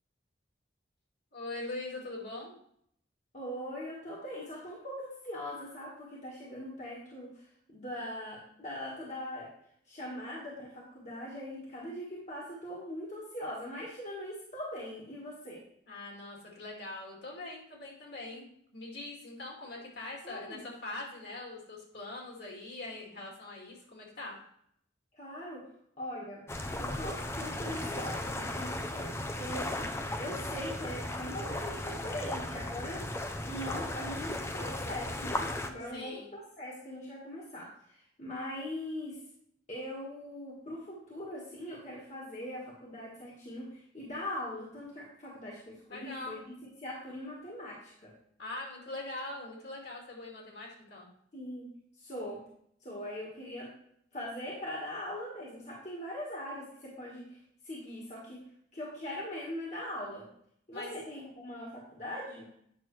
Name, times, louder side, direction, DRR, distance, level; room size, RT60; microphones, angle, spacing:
voice 1, 1.3-2.5 15.9-18.5 18.7-24.4 35.9-36.3 45.9-46.4 48.4-51.1 60.7-60.9, left 2 dB, 55° left, -2 dB, 2.1 m, -42 dB
voice 2, 3.3-9.5 9.9-15.6 20.2-20.6 25.1-25.6 26.0-26.4 26.8-29.7 30.2-33.0 33.4-39.2 39.7-46.5 46.8-48.1 51.3-51.7 52.0-52.4 52.8-53.7 54.1-57.4 57.6-58.4 58.7-60.3 60.7-62.5, left 1 dB, 35° left, -5 dB, 1.5 m, -41 dB
sound 1, 26.5-35.7, left 1 dB, 15° left, 0.4 m, -36 dB
8.9 x 5.9 x 3.2 m, 0.68 s
head